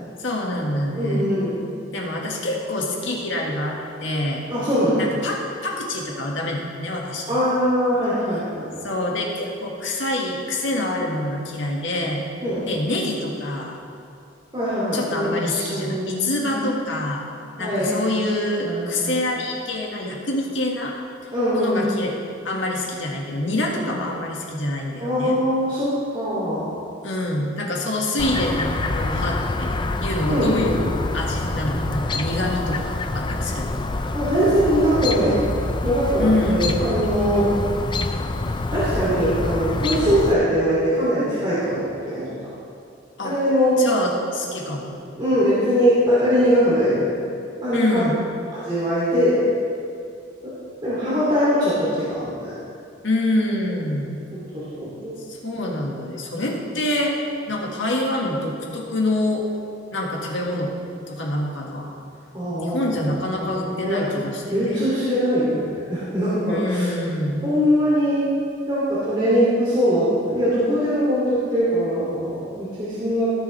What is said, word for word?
そうなんだうね。ん。でも私結構好き嫌いがあって、あ、そうなんだ。なんかパク、パクチーとかはダメなのね、あ私。あ、はいはいはい。そうで、結構臭い、癖のあるものが嫌いで、うん。で、ネギとか、はいはいはい。ちょっとあんまり好きじゃない。三つ葉とか、なんかそうはいはい。いう癖あり系な、薬味系なうんものがきれ、あんまり好きじゃないけど、ニラとかもあんまり好きじゃないんだよね。ああ、そっか。うん。なんかそのスイレンな効能派っていうのはどううん。いう味なの？なんか苦味とかあったりするの？あ、全然苦くない。苦くうなくて、あん。の確かに、あの、空心菜と焼いてかなり近いかもって感じだ。ああ、れも、じゃあ好きかも。うん、別に、あ、あれ苦くないよ。あんなうん。味わいで、でも歯ごたえもちょっと違うみたいな。うん。そうそうそう。そうなんだね。それって、なんか台湾独特のなんか食べ物とかなのかな？あ日本じゃなかなか売ってあ、いや、ない気がして流通て。してないよね。なんうか、ほん。んまになんか取れにくそうな、いや、どこでも本当売ってるから、なんか、別にそんな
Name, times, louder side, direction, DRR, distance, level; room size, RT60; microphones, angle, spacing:
voice 1, 0.2-1.3 1.9-4.4 5.0-7.4 8.8-12.2 12.7-13.8 14.9-17.3 17.6-20.9 21.5-22.1 22.4-25.4 27.0-30.8 31.1-33.9 36.2-36.8 37.3-37.5 43.2-43.4 43.8-45.0 47.7-48.2 53.0-54.2 55.3-57.1 57.5-59.5 59.9-60.8 61.1-62.0 62.6-64.9 66.5-67.4, left 1 dB, 80° left, -1 dB, 1.7 m, -26 dB
voice 2, 1.0-1.6 4.5-5.0 7.3-8.7 12.4-12.7 14.5-16.8 17.6-19.2 21.3-22.1 25.0-26.8 30.3-30.5 33.9-35.4 35.8-37.5 38.7-42.3 43.2-43.8 45.2-47.1 47.6-48.0 48.6-49.4 50.4-50.5 50.8-52.5 54.5-55.1 62.3-64.0 64.5-66.8 67.4-68.2 68.7-73.3, equal, 25° right, -11 dB, 2.5 m, -22 dB
Chirp tweet, 28.2-40.3, left 2 dB, 25° left, 0.4 m, -26 dB
17.5 x 7.1 x 3.2 m, 2.5 s
head